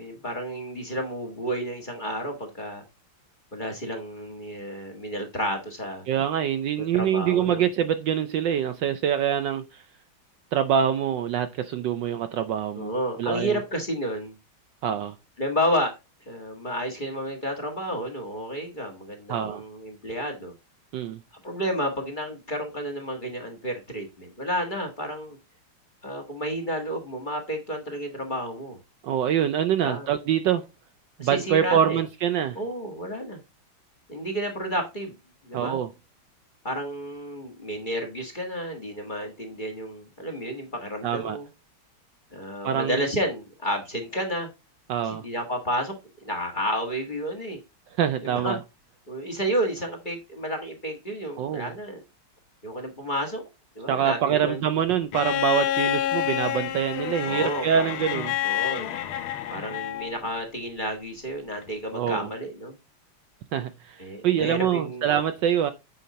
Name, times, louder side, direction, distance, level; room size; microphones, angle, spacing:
voice 1, 0.0-2.8 3.5-6.0 6.9-7.6 12.7-14.3 15.4-15.9 16.2-20.5 21.4-25.4 26.0-28.8 29.8-30.1 31.2-32.0 32.5-33.4 34.1-35.2 35.4-35.8 36.6-41.5 42.3-44.5 45.0-45.9 46.2-47.6 48.2-48.6 49.1-52.0 52.6-53.4 53.7-54.6 57.2-57.9 58.4-59.1 59.5-62.7 64.0-65.1, equal, 25° left, 1.5 m, -31 dB
voice 2, 6.1-9.8 10.5-12.9 13.2-13.6 14.8-15.2 19.3-19.6 20.9-21.2 29.0-30.7 31.2-32.6 35.5-35.9 41.0-41.4 42.6-43.1 44.9-45.2 48.0-48.6 51.4-51.7 53.9-58.4 61.9-62.3 63.5-65.7, right 9 dB, 70° right, 1.2 m, -25 dB
Bowed string instrument, 55.1-60.2 61.6-61.7, left 12 dB, 85° left, 1.7 m, -28 dB
8.4 x 5.2 x 4.0 m
omnidirectional pair, 2.3 m